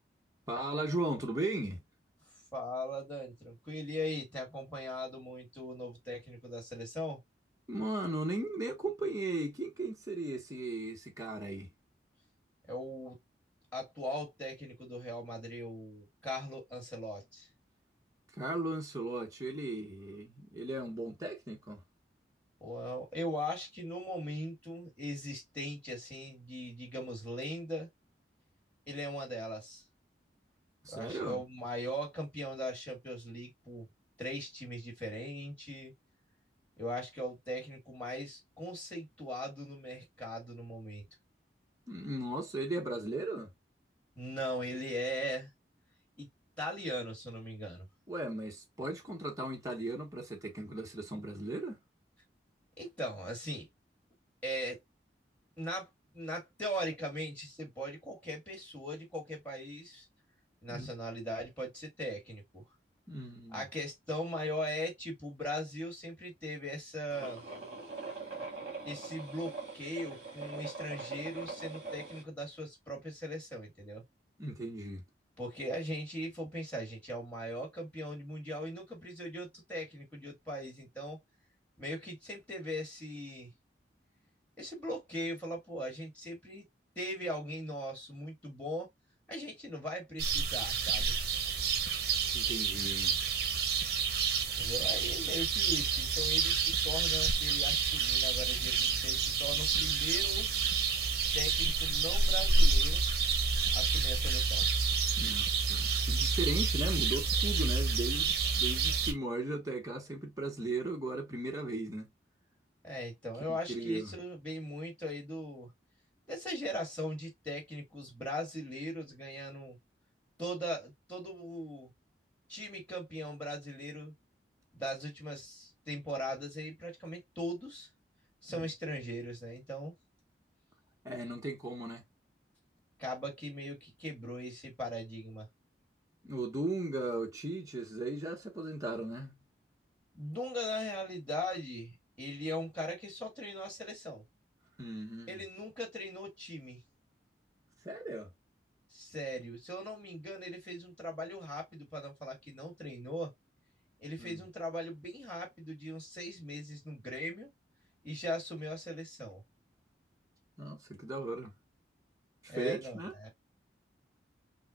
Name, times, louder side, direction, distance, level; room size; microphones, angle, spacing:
voice 1, 0.5-1.8 7.7-11.7 18.4-21.8 30.8-31.4 41.9-43.5 48.1-51.8 60.7-60.9 63.1-63.7 74.4-75.0 92.3-93.2 105.2-112.1 113.5-114.1 128.5-128.7 131.0-132.0 136.2-139.4 144.8-145.4 147.8-148.3 154.2-154.5 160.6-161.5 162.4-163.1, right 2 dB, 20° right, 1.2 m, -37 dB
voice 2, 2.5-7.2 12.7-13.2 13.7-17.5 22.6-27.9 28.9-29.8 30.9-33.9 34.2-35.9 36.8-41.0 44.2-45.5 46.2-46.3 46.6-47.9 52.8-53.7 54.4-54.8 55.6-60.1 60.6-62.6 63.5-67.4 68.8-74.0 75.4-81.2 81.8-83.5 84.6-86.6 86.9-88.9 89.3-91.1 94.6-100.5 101.3-103.0 103.7-104.7 112.8-115.7 116.3-119.8 120.4-121.9 122.5-124.1 124.7-127.9 128.4-129.9 133.0-135.5 140.1-144.2 145.3-146.8 148.9-153.3 154.0-157.5 158.0-159.4 162.5-163.3, equal, 10° left, 1.6 m, -40 dB
sound 1, 67.1-72.2, right 4 dB, 40° right, 2.1 m, -43 dB
sound 2, 90.2-109.1, right 5 dB, 60° right, 0.9 m, -29 dB
5.5 x 2.3 x 2.3 m
head